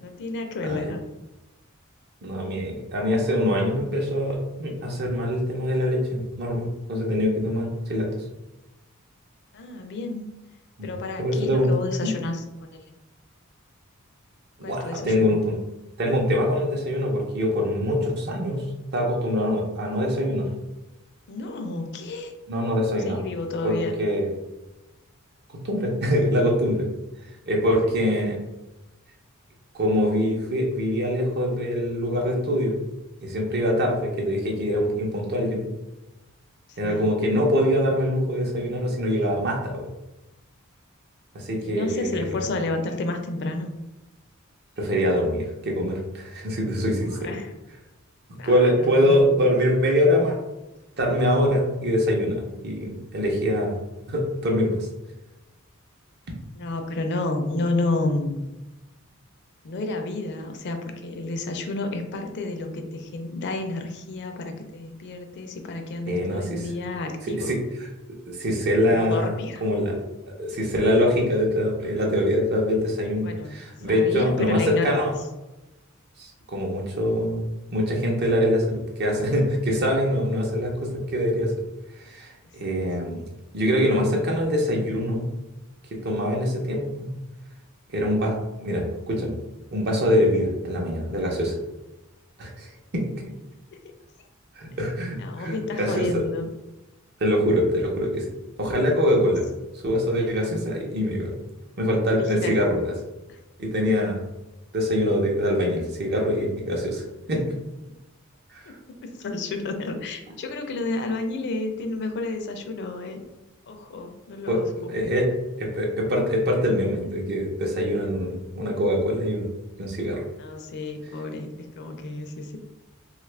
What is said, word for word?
No tiene Ay, claridad. no, a mí, a mí hace unos años me empezó a a hacer mal el tema de la leche normal, entonces he tenido que tomar sin lactosa. Ah, bien. Pero para, Por ¿qué eso es lo que vos tomo. desayunás? Ponele. ¿Cuál es tu Bueno, tengo desayuno? un, tengo un tema con el desayuno porque yo por muchos años estaba acostumbrado a no desayunar. No, ¿qué? No, no ¿Cómo seguís desayunaba. vivo todavía? Porque, costumbre, la costumbre. Es porque como vi, fui- vivía lejos del lugar de estudio y siempre iba tarde, que te dije que era un poco impuntual yo, era Sí. como que no podía darme el lujo de desayunar si no llegaba más tarde. Así ¿Y no hacías el esfuerzo de que levantarte más temprano? prefería dormir que comer, si te soy sincero. Está Puedo, bien. puedo dormir media hora más, darme ahora y desayunar. Y elegía dormir más. No, pero no, no, no, no era vida, o sea, porque el desayuno es parte de lo que te gen- da energía para que te despiertes y para que andes Eh, todo no, sí, el sí, día sí, activo, sí, sí sé no la, dormir. como la, sí sé la lógica detrás, eh, la teoría detrás del desayuno. Bueno, De sabías, hecho, lo pero más la cercano, ignorabas. como mucho, mucha gente del área de la salud que hace, que sabe y no, no hace las cosas que debería hacer. Sí, Eh, sí. yo creo que lo más cercano al desayuno que tomaba en ese tiempo era un vaso, mira, escucha, un vaso de bebida en la mañana, de gaseosa. No, vos me estás Gaseosa, jodiendo. te lo juro, te lo juro que sí. Ojalá Coca-Cola, su vaso de gaseosa y me iba. Me faltaba el Original. cigarro casi. Y tenía desayuno de, de albañil, cigarro y, y gaseosa. Desayuno de alba- Yo creo que los de albañiles tienen mejores desayunos, ¿eh? Ojo, no Pues, lo subestimes. eh, eh, es, es parte, es parte del meme, de que desayunan una Coca-Cola y un, y un cigarro. No, sí, pobre, es como que sí, sí.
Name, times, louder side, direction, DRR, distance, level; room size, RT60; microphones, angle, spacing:
voice 1, 0.0-1.0 9.5-10.3 10.8-13.0 14.6-15.4 19.6-19.7 21.3-22.3 22.9-24.0 28.0-28.1 36.7-37.1 41.6-43.7 46.9-47.5 48.4-49.2 56.6-58.5 59.6-67.6 68.9-69.6 73.2-73.6 73.9-75.1 93.7-93.9 95.2-96.5 102.1-102.6 103.3-103.4 108.7-108.8 109.0-113.2 113.6-115.1 120.4-122.6, left 2 dB, 55° left, 5 dB, 0.4 m, -31 dB
voice 2, 2.2-8.2 10.8-10.9 11.2-11.7 14.6-15.6 16.0-18.6 18.9-20.4 22.5-23.2 23.6-24.3 25.5-26.9 27.5-28.4 29.7-32.8 33.2-35.6 36.8-39.8 41.3-42.1 44.8-47.3 48.3-50.4 51.0-52.3 52.6-53.8 54.1-54.9 66.1-66.6 67.2-67.9 68.3-69.3 69.6-69.9 70.3-75.1 76.2-81.5 82.0-83.2 83.5-85.3 86.0-87.1 87.9-89.4 89.7-91.6 92.4-93.0 94.6-96.2 97.2-98.2 98.6-99.4 99.8-101.3 101.8-102.9 103.6-104.2 104.7-107.5 108.5-108.7 114.5-115.3 115.6-119.5 119.8-120.2, equal, 50° right, 0 dB, 0.7 m, -24 dB
2.9 x 2.4 x 3.2 m, 1.0 s
head